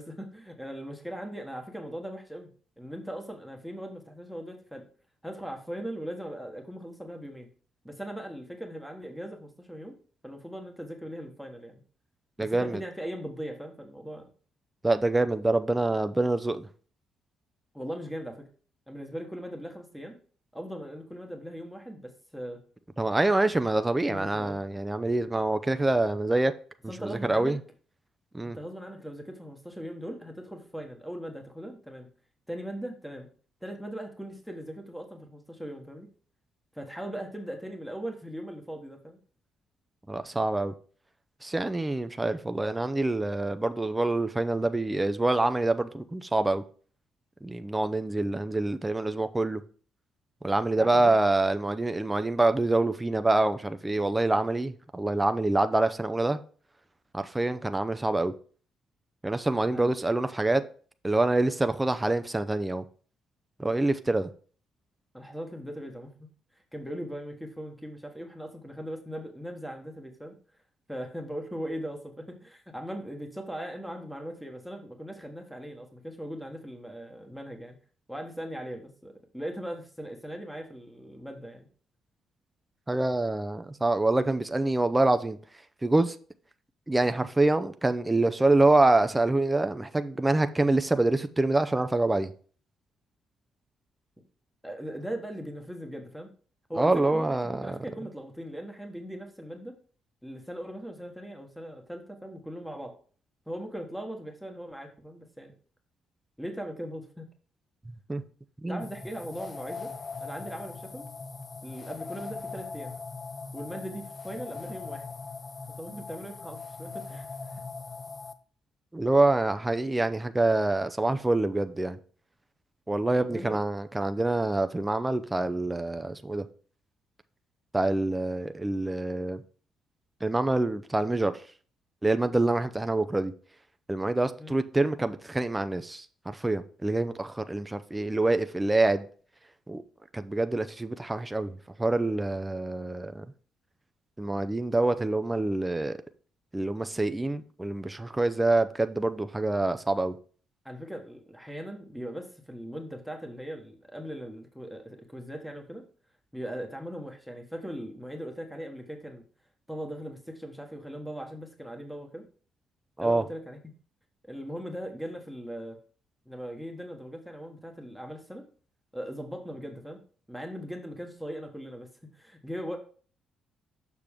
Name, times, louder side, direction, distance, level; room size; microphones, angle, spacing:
voice 1, 0.0-2.5 2.8-4.8 5.2-7.5 7.8-10.0 10.2-11.8 12.4-14.3 17.7-18.5 18.9-20.2 20.5-22.6 24.1-24.6 26.9-27.6 28.5-32.1 32.5-33.3 33.6-36.1 36.7-39.2 50.8-51.1 59.6-59.9 65.1-66.3 66.5-70.4 70.9-77.8 78.1-81.7 94.6-96.3 96.7-99.8 100.2-102.9 103.5-105.5 106.4-107.3 108.7-109.9 110.2-111.1 111.6-112.9 113.5-115.1 115.8-117.6 123.1-123.6 134.4-134.5 150.6-155.9 156.3-159.2 159.7-162.2 163.0-163.6 164.2-165.8 166.3-168.5 168.9-170.0 170.3-172.8, equal, ahead, 1.2 m, -39 dB
voice 2, 12.4-12.8 14.8-16.7 23.0-26.5 27.0-27.6 28.3-28.6 40.1-40.7 41.4-46.6 47.4-49.6 50.4-56.4 57.1-58.3 59.2-60.6 61.0-62.8 63.6-64.3 82.9-85.4 85.8-86.2 86.9-92.3 96.8-97.8 107.9-108.2 108.6-108.8 118.9-122.0 122.9-126.4 127.7-129.4 130.2-131.3 132.0-133.3 133.9-139.1 139.7-139.8 140.1-143.3 144.2-146.0 146.5-150.2 163.0-163.2, right 2 dB, 15° right, 0.5 m, -26 dB
sound 1, 108.8-118.3, left 4 dB, 35° left, 0.7 m, -40 dB
6.8 x 5.9 x 3.5 m
cardioid pair, 90°, 0 cm